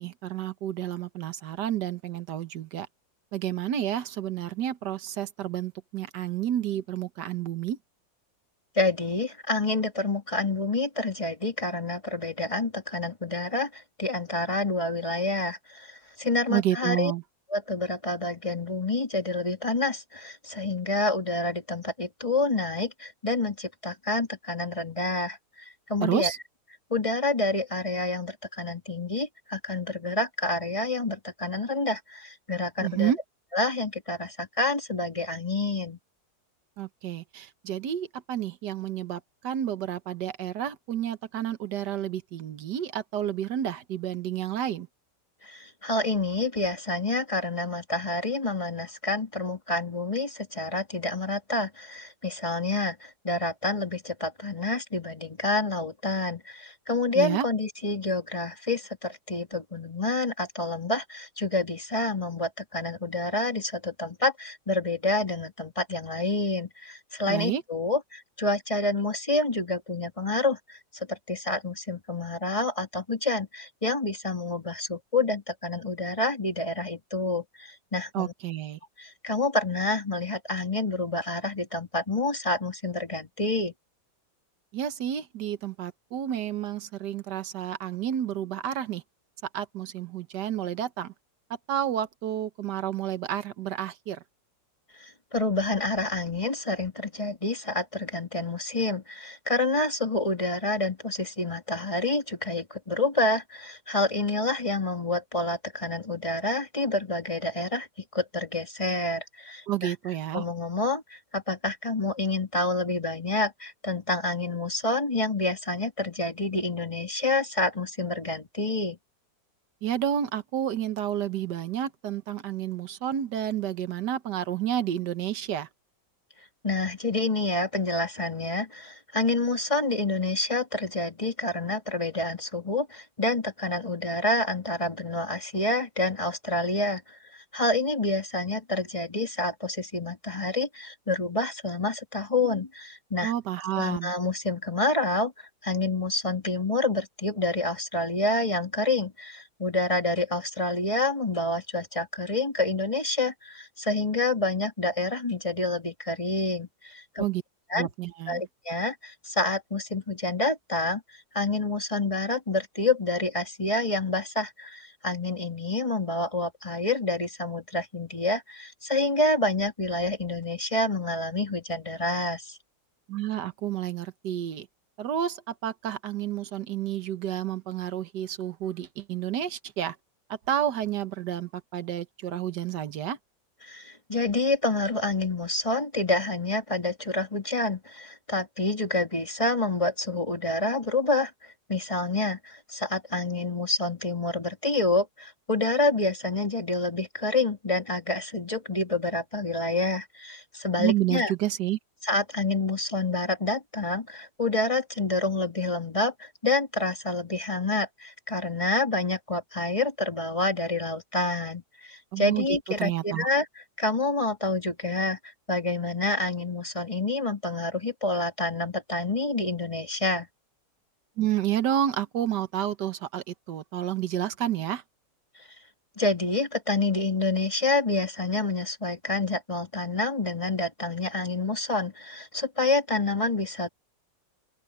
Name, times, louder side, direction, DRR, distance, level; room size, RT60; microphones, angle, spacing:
voice 1, 0.0-2.9 3.3-7.8 16.5-17.2 26.0-26.4 32.8-33.2 36.8-44.9 57.1-57.5 67.3-67.6 78.1-78.8 84.7-89.0 89.5-91.1 91.7-94.2 109.7-110.4 119.8-125.7 143.2-144.1 157.2-157.4 157.7-158.5 173.1-174.7 175.0-180.0 180.5-183.2 200.8-201.8 212.1-213.3 221.2-224.8, right 11 dB, 65° right, 1.6 m, -30 dB
voice 2, 8.8-17.1 17.5-26.3 26.9-33.1 33.5-36.0 45.4-78.3 79.0-83.7 95.0-107.9 108.1-109.9 110.3-119.0 126.6-143.3 143.8-145.3 145.6-157.2 157.7-157.9 158.3-161.0 161.3-172.6 183.6-201.3 202.0-213.5 213.8-215.2 215.5-220.3 226.0-233.7, left 2 dB, 15° left, 2.5 m, -28 dB
open air
omnidirectional pair, 2.1 m